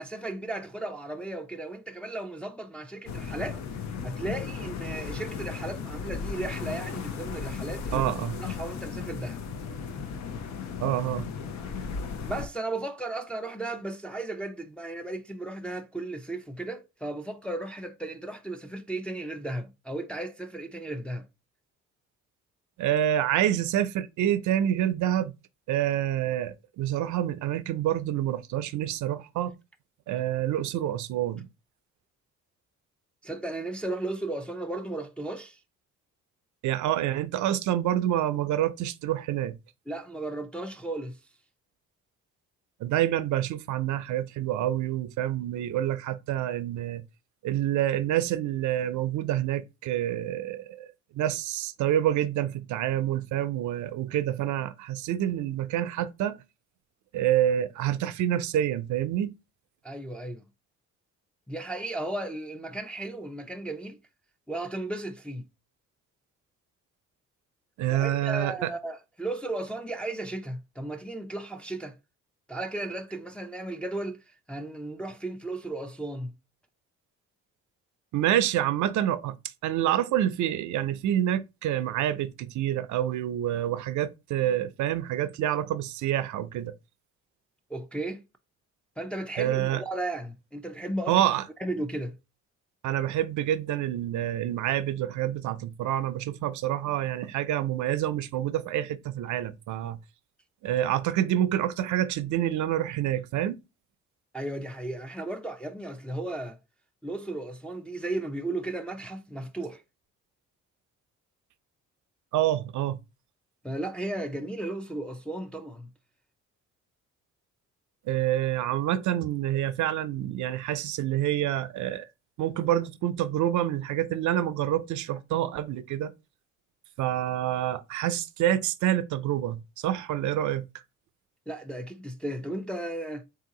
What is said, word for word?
مسافه كبيره هتاخدها بعربيه وكده، وانت كمان لو مظبط مع شركه رحلات هتلاقي ان شركه الرحلات عامله دي رحله يعني من ضمن الرحلات اه اه صح وانت مسافر دهب. اه اه بس انا بفكر اصلا اروح دهب، بس عايز اجدد بقى يعني، بقالي كتير بروح دهب كل صيف وكده، فبفكر اروح حته تانية. انت رحت سافرت ايه تاني غير دهب، او انت عايز تسافر ايه تاني غير دهب؟ آه، عايز اسافر ايه تاني غير دهب؟ آه بصراحة من الاماكن برضو اللي ما رحتهاش ونفسي اروحها آه الاقصر واسوان. تصدق انا نفسي اروح الاقصر واسوان، انا برضو ما رحتهاش. يعني اه يعني انت اصلا برضو ما ما جربتش تروح هناك؟ لا ما جربتهاش خالص. دايما بشوف عنها حاجات حلوة قوي، وفاهم يقول لك حتى ان ال- الناس اللي موجودة هناك آه، ناس طيبة جدا في التعامل، فاهم و- وكده، فانا حسيت ان المكان حتى آه، هرتاح فيه نفسيا، فاهمني؟ ايوه ايوه، دي حقيقه، هو المكان حلو والمكان جميل وهتنبسط فيه. طب انت آه، في الاقصر واسوان دي عايزه شتاء، طب ما تيجي نطلعها في شتاء. تعالى كده نرتب مثلا نعمل جدول هنروح فين في الاقصر واسوان. ماشي عامة. أنا اللي أعرفه اللي في يعني في هناك معابد كتير قوي و- وحاجات، فاهم، حاجات ليها علاقة بالسياحة وكده. اوكي، فانت بتحب آه الموضوع ده يعني، انت بتحب قصدك آه، المعابد وكده. أنا بحب جدا ال- المعابد والحاجات بتاعة الفراعنة، بشوفها بصراحة يعني حاجة مميزة ومش موجودة في أي حتة في العالم، فأعتقد دي ممكن أكتر حاجة تشدني إن أنا أروح هناك، فاهم؟ ايوه دي حقيقه، احنا برضو يا ابني اصل هو الاقصر واسوان دي زي ما بيقولوا كده متحف مفتوح. آه آه فلا هي جميله الاقصر واسوان طبعا. آه، عامة هي فعلا يعني حاسس اللي هي آه، ممكن برضو تكون تجربة من الحاجات اللي أنا ما جربتش رحتها قبل كده، فحاسس لا تستاهل التجربة، صح ولا إيه رأيك؟ لا ده اكيد تستاهل. طب انت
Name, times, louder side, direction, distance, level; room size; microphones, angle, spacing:
voice 1, 0.0-3.6 4.0-8.1 8.4-9.4 12.3-21.2 33.2-35.6 39.9-41.2 59.8-60.5 61.5-64.0 64.5-65.5 67.9-71.9 72.5-76.4 87.7-88.2 89.0-91.2 91.6-92.2 104.3-106.6 107.0-109.8 113.6-115.9 131.5-133.2, right 2 dB, 5° left, 0.4 m, -35 dB
sound 1, 3.1-12.5, left 5 dB, 65° left, 0.7 m, -35 dB
voice 2, 7.9-8.4 10.8-11.3 22.8-25.3 25.7-29.6 30.1-31.5 36.6-39.6 42.8-47.0 47.4-50.9 51.1-56.4 57.1-59.3 67.8-68.7 78.1-79.4 79.6-86.7 89.4-89.8 91.1-91.4 92.8-100.0 100.6-103.6 112.3-113.0 118.1-122.1 122.4-126.1 127.0-130.7, right 12 dB, 75° right, 0.5 m, -27 dB
3.8 x 2.8 x 3.7 m
cardioid pair, 90°, 30 cm